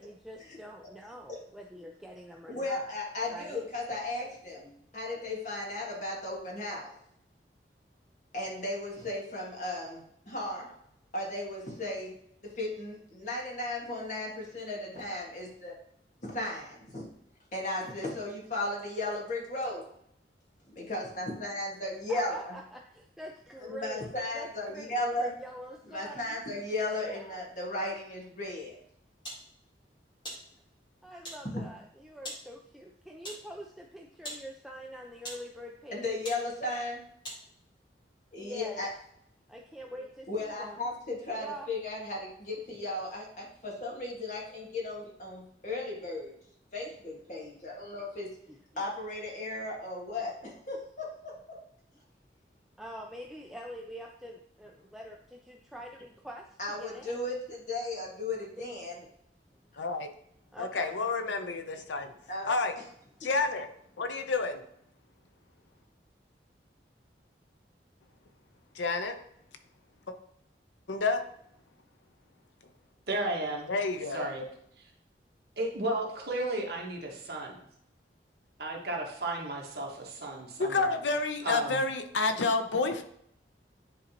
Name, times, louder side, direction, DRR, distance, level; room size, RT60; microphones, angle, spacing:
voice 1, 0.0-2.9 3.3-3.6 22.1-24.1 24.3-26.4 27.0-27.4 31.0-36.5 38.4-38.9 39.5-40.8 41.4-41.7 48.5-48.8 52.8-57.2 60.5-61.1 62.0-62.1, equal, ahead, 0 dB, 0.4 m, -45 dB
voice 2, 2.5-7.0 8.3-10.8 11.1-12.2 12.4-15.7 16.3-17.1 17.5-19.9 20.7-22.5 23.6-25.4 25.9-28.8 31.5-31.6 35.9-37.0 38.3-38.9 40.3-46.4 46.7-48.3 48.8-51.6 56.6-59.0 62.3-62.8 63.2-63.3, left 2 dB, 45° left, -2 dB, 1.8 m, -36 dB
sound 1, 29.2-29.5 30.2-30.5 31.2-31.4 32.2-32.5 33.2-33.4 34.2-34.5 35.2-35.5 36.2-36.5 37.2-37.4, equal, 25° left, 1.8 m, -41 dB
voice 3, 59.8-60.1 60.6-62.1 62.4-62.7 63.2-63.7 64.0-64.6 68.7-69.2 70.1-70.2 70.9-71.2 73.7-74.5 80.6-83.0, left 3 dB, 90° left, 7 dB, 0.7 m, -29 dB
voice 4, 73.1-73.7 74.1-74.4 75.6-77.6 78.6-80.9 81.4-81.8, right 2 dB, 60° right, -1 dB, 1.5 m, -34 dB
10.0 x 3.9 x 2.9 m, 0.70 s
head